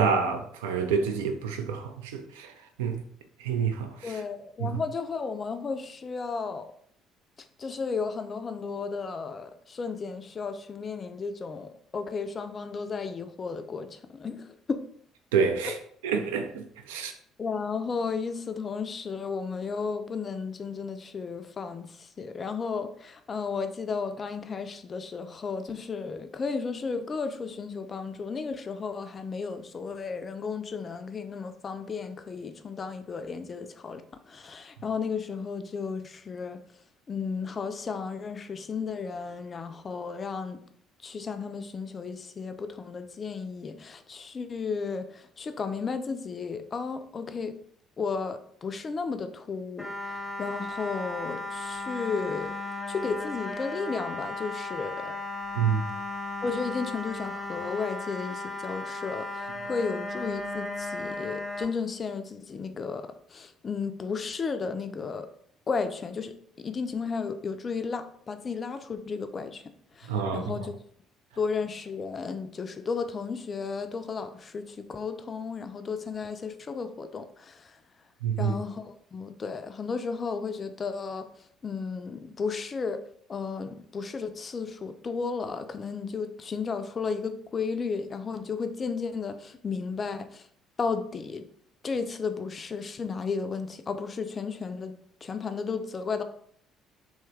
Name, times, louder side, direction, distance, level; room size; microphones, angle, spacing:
voice 1, 0.0-2.5 2.8-3.0 3.4-4.2 4.6-4.8 15.3-15.8 16.0-17.1 55.5-55.9 70.1-70.6 78.2-78.5, right 6 dB, 70° right, 0.3 m, -28 dB
voice 2, 4.0-6.7 7.6-14.8 15.6-15.7 17.4-34.0 34.3-36.6 37.1-40.6 41.0-47.5 48.0-52.5 52.9-55.1 56.4-65.3 65.7-69.6 70.0-70.7 71.4-77.7 78.4-81.3 81.6-83.0 83.3-90.4 90.8-91.5 91.8-94.9 95.2-96.2, left 5 dB, 35° left, 0.3 m, -33 dB
sound 1, 49.8-61.7, left 2 dB, 10° left, 0.7 m, -36 dB
3.0 x 2.2 x 3.1 m
figure-of-eight pair, 50°, 0 cm